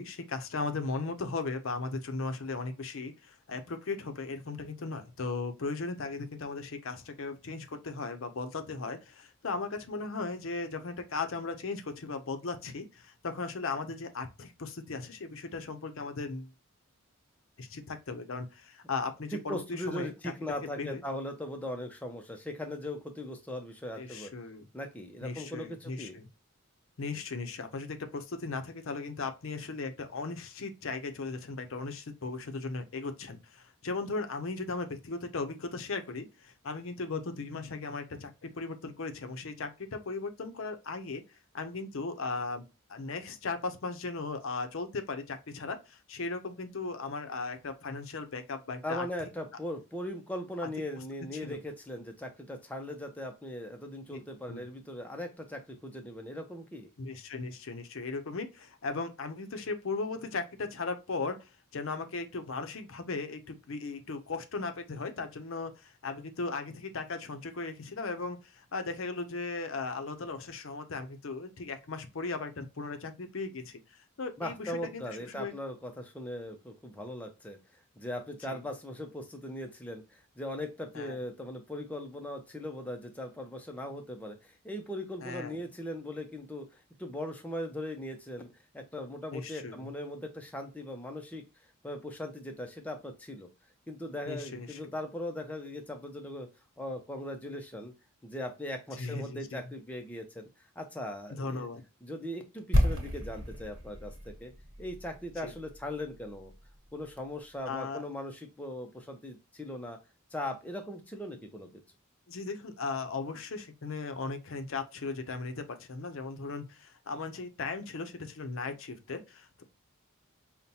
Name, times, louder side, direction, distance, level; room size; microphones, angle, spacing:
voice 1, 0.0-16.5 17.6-20.1 20.8-21.0 24.0-24.7 25.2-26.3 27.0-41.2 41.5-42.6 42.9-49.1 50.6-50.7 51.3-51.6 54.1-54.2 54.5-54.7 57.0-73.8 74.2-75.5 78.5-78.6 80.9-81.2 85.2-85.6 89.3-89.9 94.3-94.9 98.9-99.7 101.4-101.8 105.4-105.5 107.7-108.0 112.3-119.6, left 3 dB, 60° left, 0.6 m, -37 dB
voice 2, 19.3-24.3 24.7-26.2 48.8-56.9 74.4-77.6 78.0-88.5 88.7-93.5 93.9-96.5 96.8-97.9 98.2-100.5 100.8-101.7 102.0-104.5 104.8-106.5 106.9-110.0 110.3-111.7, left 1 dB, 5° left, 0.4 m, -39 dB
sound 1, 102.7-106.7 106.9-107.0, equal, 60° right, 1.1 m, -31 dB
5.3 x 2.1 x 2.7 m
head